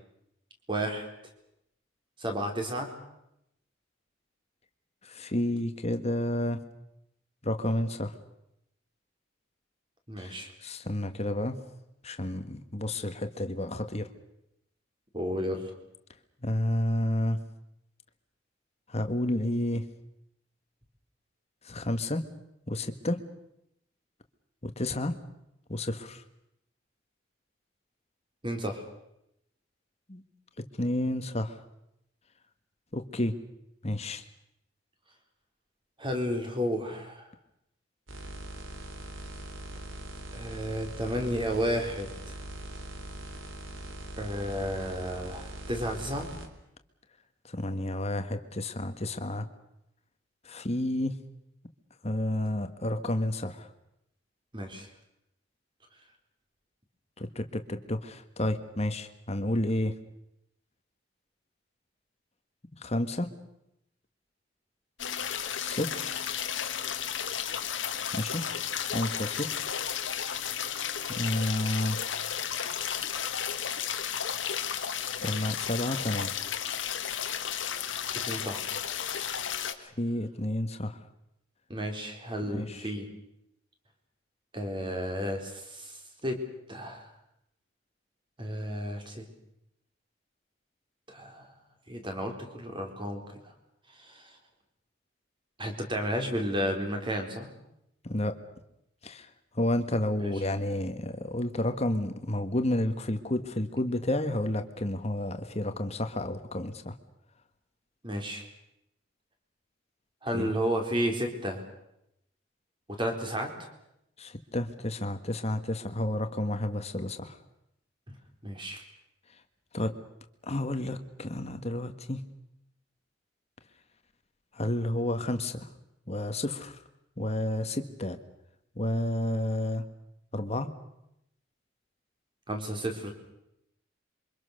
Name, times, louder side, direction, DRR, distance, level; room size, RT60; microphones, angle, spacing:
voice 1, 0.7-1.0 2.2-2.9 10.1-10.5 15.1-15.7 28.4-28.8 36.0-37.2 40.3-42.3 44.2-46.3 54.5-54.9 78.3-78.6 81.7-83.1 84.5-86.4 86.7-87.0 88.4-89.2 91.1-91.5 91.9-93.2 94.0-94.3 95.6-97.5 100.2-100.3 108.0-108.4 110.2-111.6 112.9-113.7 118.4-118.8 132.5-133.1, equal, 25° right, 3 dB, 4.1 m, -32 dB
voice 2, 5.0-6.6 7.4-8.1 10.2-11.6 12.0-14.1 16.4-17.4 18.9-19.8 21.6-22.2 22.7-23.2 24.6-25.1 25.7-26.2 30.1-30.2 30.8-31.6 32.9-33.3 33.8-34.2 47.5-49.4 50.4-51.2 52.0-53.7 57.2-59.9 62.8-63.3 65.6-66.2 68.1-68.4 68.9-69.7 71.1-72.0 75.2-76.3 79.8-81.0 82.4-82.9 98.0-98.3 99.0-99.3 99.5-106.9 110.3-110.6 114.2-117.4 119.7-119.9 120.4-122.2 124.5-125.7 126.1-126.8 127.2-128.2 128.7-129.8 130.3-130.7, left 1 dB, 35° left, 8 dB, 1.7 m, -31 dB
sound 1, 38.1-46.5, right 1 dB, 80° right, 3.2 m, -41 dB
sound 2, 65.0-79.7, left 8 dB, 75° left, 1.7 m, -33 dB
28.0 x 24.5 x 6.6 m, 0.82 s
head